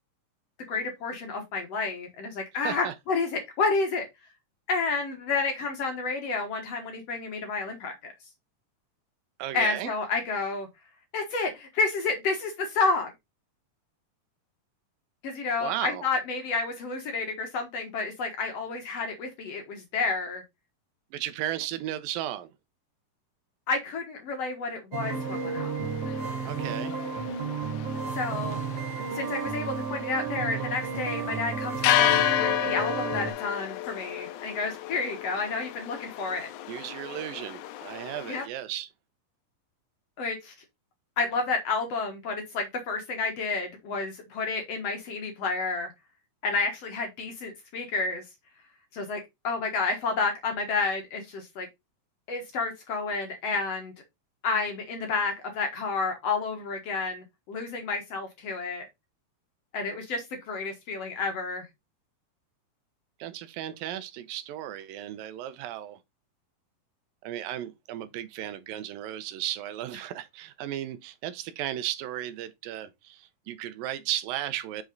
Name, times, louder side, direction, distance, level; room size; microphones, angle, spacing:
voice 1, 0.7-4.1 4.7-8.1 9.5-10.7 11.1-13.1 15.2-20.4 23.7-25.7 28.1-28.6 29.1-36.5 38.3-38.4 40.2-40.5 41.2-45.9 46.4-48.2 48.9-51.7 52.3-53.9 54.4-58.9 59.7-61.7, left 4 dB, 55° left, 2.1 m, -30 dB
voice 2, 2.6-2.9 9.4-9.9 15.6-16.0 21.1-22.5 26.5-27.0 36.7-38.9 63.2-66.0 67.2-74.8, right 12 dB, 85° right, 2.5 m, -35 dB
sound 1, 24.9-33.3, right 6 dB, 55° right, 1.9 m, -32 dB
sound 2, 25.0-38.5, left 13 dB, 75° left, 1.8 m, -32 dB
6.2 x 5.1 x 3.9 m
omnidirectional pair, 4.0 m